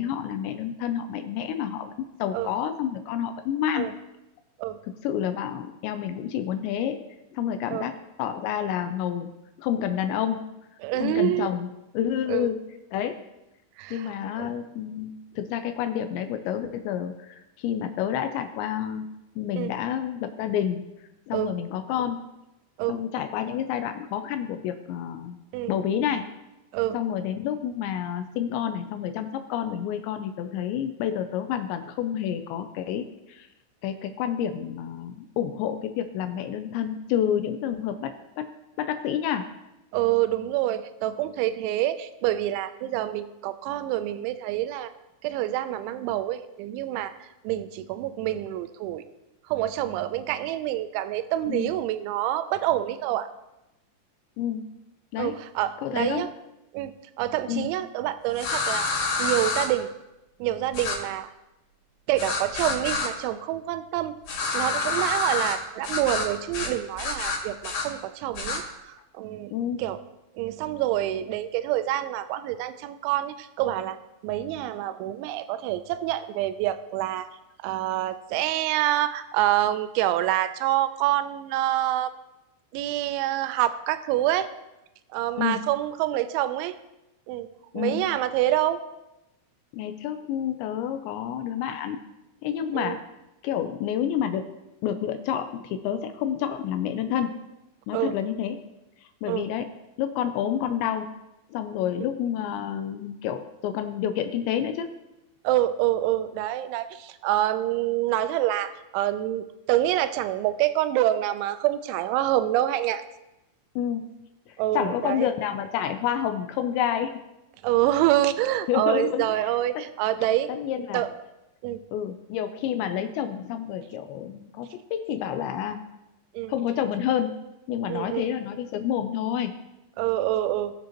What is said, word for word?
họ là mẹ đơn thân, họ mạnh mẽ mà họ vẫn giàu Ừ. có, xong rồi con họ vẫn ngoan. Ừ. Ừ. Thực sự là bảo eo mình cũng chỉ muốn thế, xong rồi cảm giác Ừ. tỏ ra là ngầu, không cần đàn ông, không cần chồng. Ừ, Ừ. đấy. Nhưng mà á, Ừ. thực ra cái quan điểm đấy của tớ bây giờ khi mà tớ đã trải qua, mình Ừ. đã lập gia đình, xong rồi Ừ. mình có con, xong Ừ. trải qua những cái giai đoạn khó khăn của việc ờ, Ừ. bầu bí này, xong Ừ. rồi đến lúc mà sinh con này, xong rồi chăm sóc con rồi nuôi con, thì tớ thấy bây giờ tớ hoàn toàn không hề có cái cái cái quan điểm ờ, ủng hộ cái việc làm mẹ đơn thân, trừ những trường hợp bất bất bất đắc dĩ nha. Ừ, đúng rồi, tớ cũng thấy thế. Bởi vì là bây giờ mình có con rồi mình mới thấy là cái thời gian mà mang bầu ấy, nếu như mà mình chỉ có một mình lủi thủi, không có chồng ở bên cạnh ấy, mình cảm thấy tâm Ừ, lý của mình nó bất ổn đi cậu ạ. ừ. Ừ, Đấy, ở cậu thấy đấy nhá. không? Ừ, ờ, thậm Ừ, chí nhá, tớ bạn tớ nói thật là nhiều gia đình, nhiều gia đình mà kể cả có chồng đi mà chồng không quan tâm, nó cũng đã gọi là đã buồn rồi, chứ đừng nói là việc mà không có chồng nhá. Ừm, ừ, kiểu ừ, xong rồi đến cái thời gian mà quãng thời gian chăm con nhé, cậu bảo là mấy nhà mà bố mẹ có thể chấp nhận về việc là ờ, sẽ ờ, kiểu là cho con ờ, đi ờ, học các thứ ấy, ờ, ừ, mà không không lấy chồng ấy. Ừ, ừ. mấy nhà mà thế đâu. Ngày trước tớ có đứa bạn, thế nhưng Ừ. mà kiểu nếu như mà được được lựa chọn thì tớ sẽ không chọn làm mẹ đơn thân, nói thật là Ừ. như thế. Bởi vì Ừ. đấy, lúc con ốm con đau, xong rồi lúc ờ, kiểu rồi còn điều kiện kinh tế nữa chứ. Ừ. Ừ. Ừ. Đấy đấy. Ờ, nói thật là ờ, tớ nghĩ là chẳng một cái con đường nào mà không trải hoa hồng đâu Hạnh ạ. Ừ. Chẳng Ừ, có con đấy. đường nào mà trải hoa hồng không gai. Ừ. Ôi giời ơi, tất ở đấy. tất nhiên là, Tớ. Ừ. ừ, nhiều khi mà lấy chồng xong rồi kiểu có xích mích thì bảo là Ừ. không có chồng còn hơn, nhưng mà Ừ. nói thế Ừ. là nói đi sướng mồm thôi. Ừ. Ừ. Ừ.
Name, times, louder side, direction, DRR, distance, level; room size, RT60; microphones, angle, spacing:
voice 1, 0.0-3.9 4.8-7.0 7.3-9.3 9.6-10.5 11.0-11.7 11.9-12.6 12.9-13.2 13.9-19.1 19.4-20.8 21.3-22.2 22.9-25.4 25.7-26.3 26.9-33.5 33.8-38.5 38.8-39.5 51.5-51.7 54.4-54.7 55.1-55.4 55.8-56.2 57.5-57.7 69.5-69.8 85.4-85.7 87.7-88.0 89.7-92.0 92.4-93.0 93.4-94.5 94.8-97.4 97.9-98.6 99.2-99.7 100.0-101.1 101.5-105.0 113.8-114.1 114.7-117.2 118.7-119.2 119.8-119.9 120.5-121.1 121.9-125.9 126.5-127.3 127.7-129.6, left 9 dB, 80° left, 8 dB, 2.6 m, -29 dB
voice 2, 10.8-11.5 12.3-12.5 13.8-14.5 19.6-19.7 21.3-21.5 22.8-23.0 25.5-25.7 26.7-27.0 39.9-44.9 45.2-49.0 49.5-53.3 55.2-56.3 56.7-56.9 57.2-58.9 59.2-59.9 60.4-61.3 62.1-64.1 64.5-69.5 69.8-70.0 70.4-74.0 74.2-77.3 77.6-82.1 82.7-84.5 85.1-86.8 87.3-87.5 87.7-88.8 92.7-93.0 97.9-98.1 99.3-99.5 105.4-113.0 114.6-115.3 117.6-120.5 120.9-121.1 121.6-121.8 126.3-126.5 127.9-128.3 130.0-130.7, right 13 dB, 80° right, 11 dB, 2.9 m, -26 dB
sound 1, 58.4-59.7 60.7-61.0 62.2-63.1 64.2-65.5 65.8-66.3 66.5-66.7 67.0-67.8 68.3-68.6, left 4 dB, 55° left, 4.3 m, -27 dB
20.0 x 7.3 x 3.0 m, 0.94 s
omnidirectional pair, 5.7 m